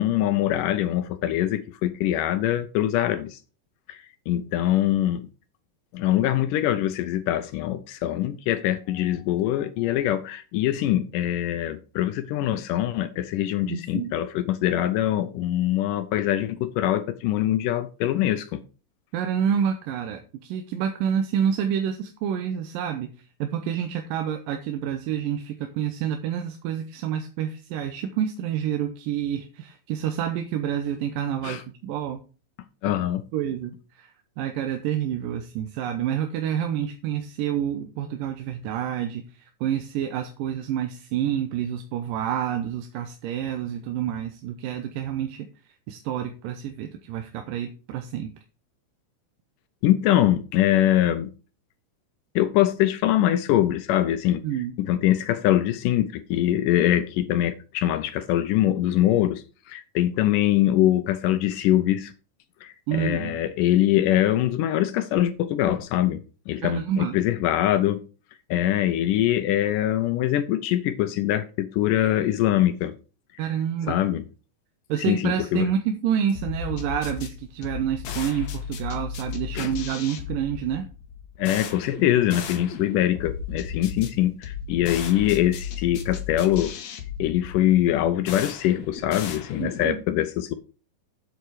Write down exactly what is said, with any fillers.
uma muralha, uma fortaleza que foi criada pelos árabes. Então, é um lugar muito legal de você visitar, assim, é uma opção que é perto de Lisboa e é legal. E, assim, é, para você ter uma noção, né, essa região de Sintra, ela foi considerada uma paisagem cultural e patrimônio mundial pela Unesco. Caramba, cara, que, que bacana assim, eu não sabia dessas coisas, sabe? É porque a gente acaba, aqui no Brasil, a gente fica conhecendo apenas as coisas que são mais superficiais, tipo um estrangeiro que, que só sabe que o Brasil tem carnaval e futebol, Aham. coisa. Ai, cara, é terrível, assim, sabe? Mas eu queria realmente conhecer o Portugal de verdade, conhecer as coisas mais simples, os povoados, os castelos e tudo mais, do que é, do que é realmente histórico para se ver, do que vai ficar para ir para sempre. Então, é, eu posso até te falar mais sobre, sabe? Assim, Hum. então tem esse castelo de Sintra, que, é, que também é chamado de Castelo de Mo- dos Mouros. Tem também o Castelo de Silves. Hum. É, ele é um dos maiores castelos de Portugal, sabe? Ele está muito bem Caramba. preservado. É, ele é um exemplo típico, assim, da arquitetura islâmica, Caramba. sabe? Eu sei Sim, que sim, parece que porque tem muita influência, né? Os árabes que tiveram na Espanha, em Portugal, sabe? Deixaram um legado muito grande, né? É, com certeza, na Península Ibérica. É, sim, sim, sim. E aí, esse castelo, ele foi alvo de vários cercos, sabe? Assim, nessa época dessas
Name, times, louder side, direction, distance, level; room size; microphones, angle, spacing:
voice 1, 0.0-3.4 3.9-5.3 5.9-18.6 31.4-31.6 32.8-33.2 49.8-51.3 52.4-54.4 54.8-62.1 62.6-68.0 68.5-72.9 73.8-74.2 75.0-75.7 79.5-79.7 81.4-86.7 87.2-90.6, left 13 dB, 80° left, 2.1 m, -23 dB
voice 2, 13.7-14.1 19.1-23.1 23.4-32.2 32.9-33.0 33.3-34.1 34.4-45.5 45.9-48.3 54.4-54.7 62.9-63.4 66.6-67.2 73.4-74.0 74.9-80.9 89.6-90.0, right 9 dB, 80° right, 2.5 m, -28 dB
sound 1, 76.3-90.0, left 7 dB, 65° left, 2.3 m, -35 dB
8.0 x 7.7 x 4.8 m
omnidirectional pair, 4.0 m